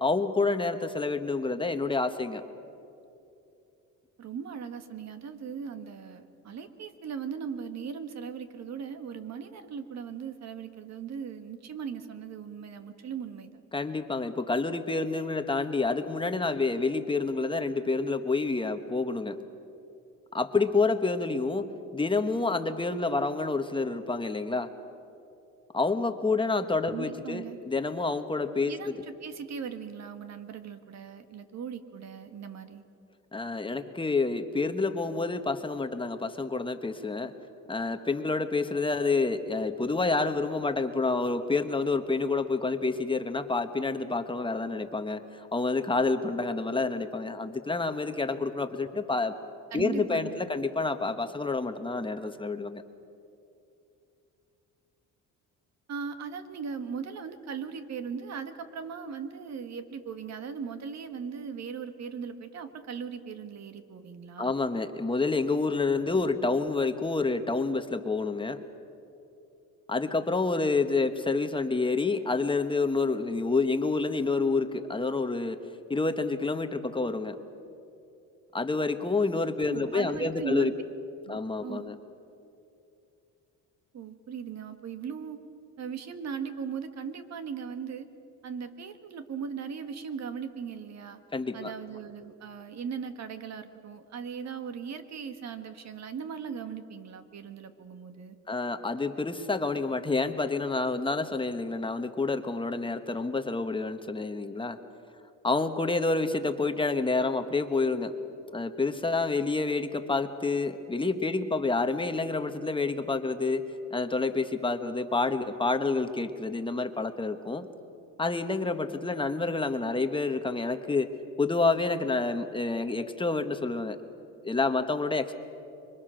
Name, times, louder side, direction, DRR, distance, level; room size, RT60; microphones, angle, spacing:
voice 1, 0.0-2.4 13.7-19.4 20.3-24.7 25.7-28.9 33.3-37.3 37.7-49.3 49.7-52.8 64.4-68.6 69.9-75.6 75.9-77.4 78.5-80.7 81.3-82.0 91.3-91.7 98.5-104.8 105.4-108.1 108.5-117.7 118.2-121.1 121.4-124.0 124.4-125.3, left 3 dB, 15° left, 8 dB, 1.2 m, -28 dB
voice 2, 4.2-13.6 26.9-27.6 28.7-32.8 49.7-50.5 55.9-64.5 79.6-80.7 81.2-81.9 83.9-85.4 85.8-88.1 88.4-91.2 91.5-98.4, right 6 dB, 55° right, 9 dB, 1.7 m, -38 dB
25.5 x 23.5 x 6.5 m, 2.7 s
cardioid pair, 105°, 32 cm